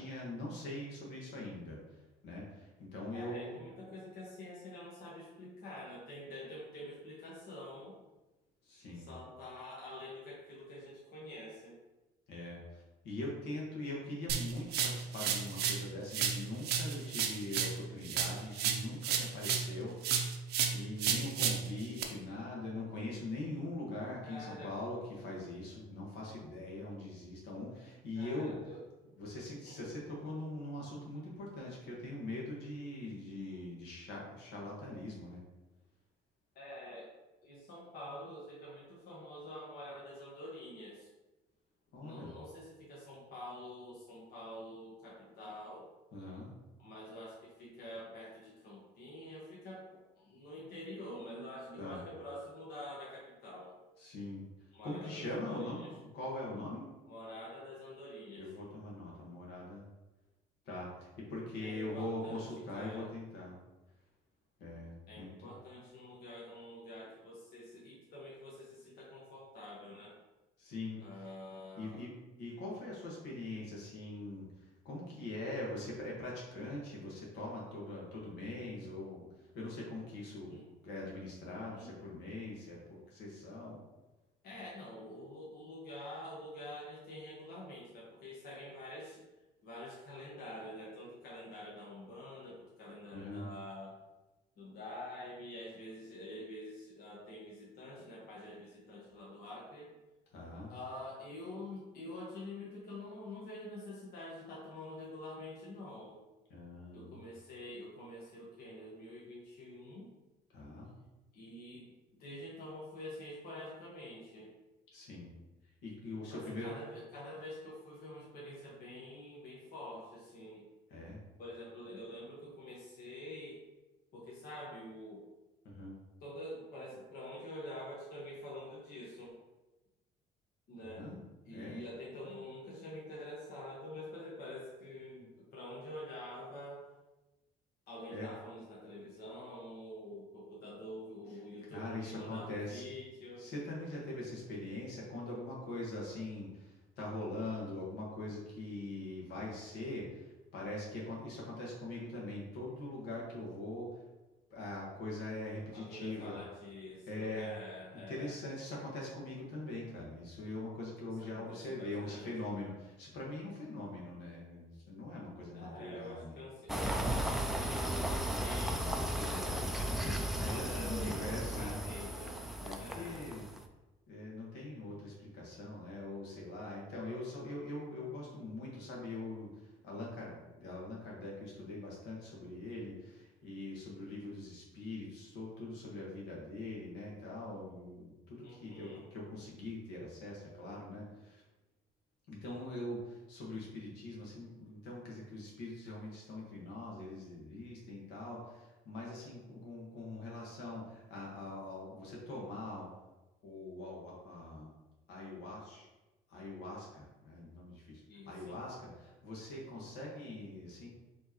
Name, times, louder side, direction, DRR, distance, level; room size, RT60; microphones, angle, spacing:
voice 1, 0.0-1.8 2.2-3.6 8.6-9.1 12.3-28.5 29.2-35.4 41.9-42.3 46.1-46.5 51.8-52.0 54.0-54.4 54.8-55.8 56.1-56.9 58.4-59.8 60.6-63.6 64.6-65.3 70.6-71.0 71.7-72.1 72.4-79.3 79.5-83.8 93.1-93.5 100.3-100.7 106.5-107.2 110.5-110.9 114.9-115.3 115.8-116.7 120.9-121.2 125.6-125.9 130.8-131.2 131.5-131.9 132.2-132.4 138.1-138.3 141.7-142.8 143.4-154.0 154.5-156.4 157.1-157.5 157.9-166.4 169.2-169.6 170.3-171.8 172.6-173.5 174.1-191.4 192.3-202.9 203.4-204.7 205.1-205.9 206.3-210.9, left 2 dB, 85° left, -3 dB, 1.4 m, -43 dB
voice 2, 3.1-8.0 8.9-11.8 21.0-21.6 24.2-24.7 28.1-28.8 29.6-29.8 36.5-37.1 37.4-41.1 42.0-45.9 46.8-49.9 50.2-53.8 54.7-55.9 57.1-58.5 61.6-62.5 62.7-63.1 65.1-70.2 71.0-72.0 80.5-80.6 81.7-82.0 84.4-89.3 89.6-94.0 94.6-99.9 100.7-106.2 106.9-110.1 111.3-111.9 112.2-114.5 116.3-120.6 121.4-123.6 124.1-125.2 126.2-129.4 130.7-131.1 131.4-136.9 137.9-143.5 155.7-158.4 161.2-162.6 165.5-171.3 171.6-172.4 172.8-173.3 188.4-189.1 208.1-208.6, left 1 dB, 65° left, -5 dB, 1.1 m, -47 dB
sound 1, 14.3-15.8 16.1-19.7 20.0-22.0, right 7 dB, 75° right, 0.5 m, -33 dB
sound 2, 166.7-173.6, equal, ahead, 0.3 m, -35 dB
4.4 x 3.1 x 2.9 m, 1.1 s
cardioid pair, 110°, 17 cm